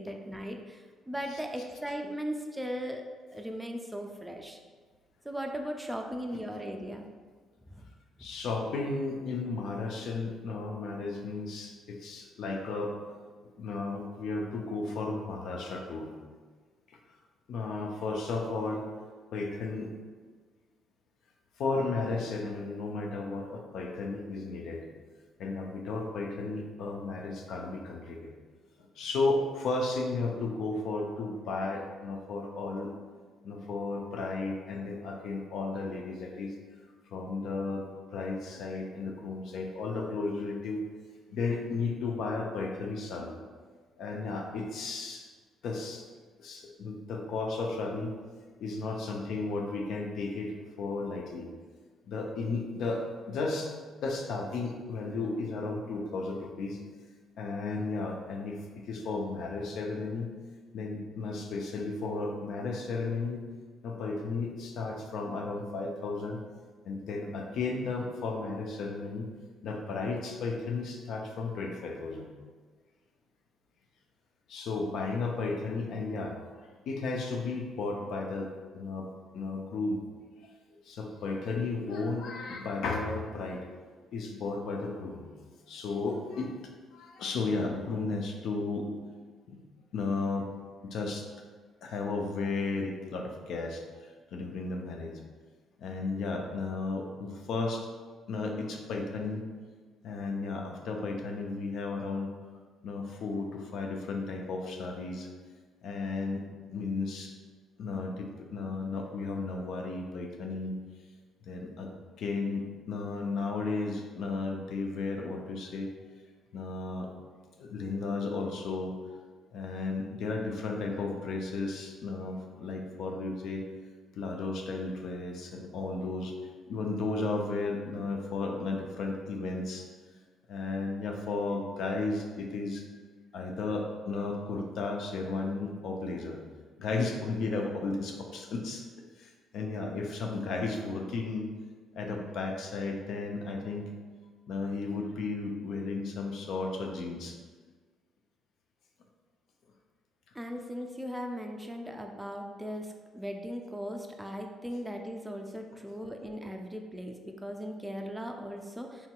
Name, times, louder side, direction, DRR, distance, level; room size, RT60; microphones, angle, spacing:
voice 1, 0.0-3.0 3.3-4.6 5.2-7.1 7.7-7.8 8.2-8.3 150.3-159.1, equal, 10° right, 3 dB, 0.3 m, -38 dB
voice 2, 8.2-13.0 13.6-16.1 16.9-17.0 17.5-18.9 19.3-19.9 21.6-24.9 25.4-28.3 29.0-32.9 33.4-36.5 37.1-37.9 38.1-40.8 41.3-43.4 44.0-45.3 45.6-46.0 46.4-48.2 48.6-51.5 52.1-56.8 57.4-60.3 60.7-63.4 63.8-66.4 66.8-69.3 69.6-72.3 74.5-76.4 76.9-79.1 79.3-80.0 80.8-83.7 84.1-85.3 85.7-86.5 86.9-88.9 89.5-89.6 89.9-90.5 90.8-91.3 91.8-93.8 94.3-95.2 95.8-97.9 98.3-99.4 100.0-102.3 102.8-105.3 105.8-106.4 106.7-107.3 107.8-110.8 111.4-111.9 112.2-115.9 116.5-117.1 117.6-118.9 119.5-123.6 124.1-126.3 126.7-129.9 130.5-132.8 133.3-136.4 136.8-138.8 139.2-141.5 141.9-143.9 144.5-147.4, left 3 dB, 70° left, 2 dB, 0.4 m, -34 dB
3.0 x 2.8 x 2.2 m, 1.5 s
supercardioid pair, 60°, 0 cm